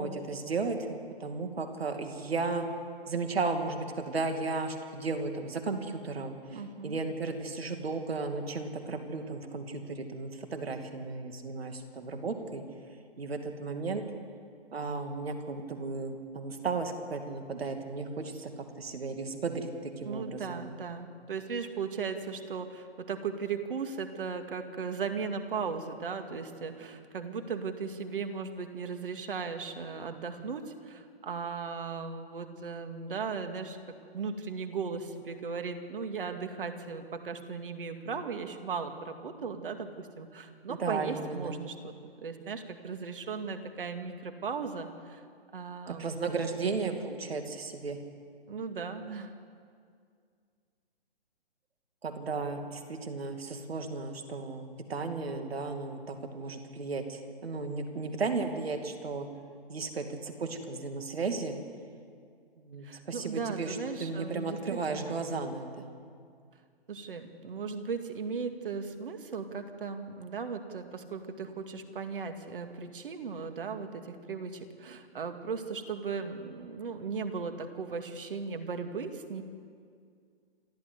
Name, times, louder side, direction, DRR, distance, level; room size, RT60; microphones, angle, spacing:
voice 1, 0.0-2.6 3.1-12.6 13.2-14.0 14.7-18.5 18.8-20.7 40.7-41.6 45.9-48.0 52.0-59.3 59.7-61.6 62.6-65.9, right 4 dB, 80° right, 6 dB, 2.5 m, -34 dB
voice 2, 6.5-7.0 20.0-33.8 34.1-41.9 42.2-45.2 45.5-46.6 48.5-49.3 62.8-65.1 66.9-79.4, right 5 dB, 60° right, 7 dB, 2.2 m, -37 dB
27.5 x 12.5 x 8.2 m, 2.2 s
hypercardioid pair, 155°, 30 cm